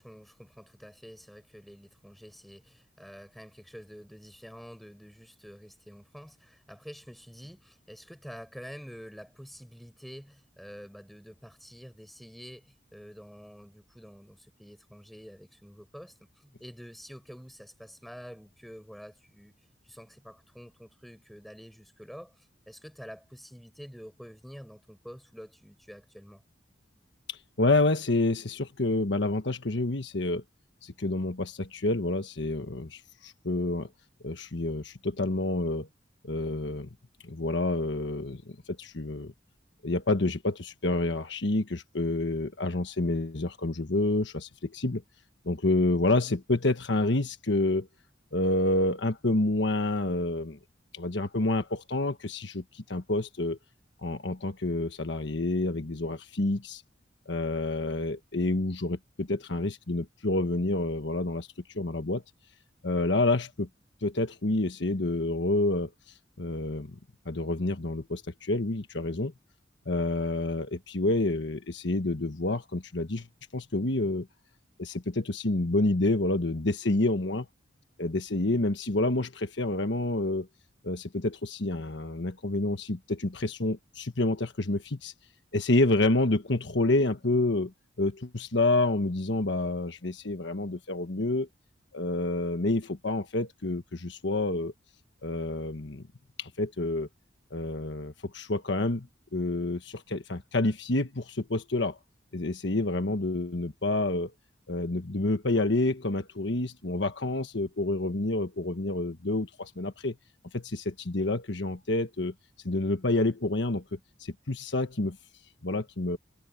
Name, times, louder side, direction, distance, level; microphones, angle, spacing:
voice 1, 0.0-19.5 19.8-26.4, equal, ahead, 6.2 m, -48 dB
voice 2, 27.3-30.4 30.8-33.9 34.2-35.9 36.2-36.9 37.2-39.3 39.8-45.0 45.4-47.9 48.3-50.6 50.9-53.6 54.0-56.8 57.3-61.5 61.7-62.2 62.8-63.7 64.0-65.9 66.4-67.0 67.2-69.3 69.8-73.3 73.5-74.3 74.8-77.5 78.0-80.5 80.8-85.1 85.5-87.7 88.0-91.5 91.9-94.7 95.2-96.0 96.4-97.1 97.5-102.0 102.3-104.3 104.7-110.1 110.5-112.3 112.6-113.8 114.2-115.2 115.6-116.2, left 2 dB, 70° left, 1.3 m, -28 dB
head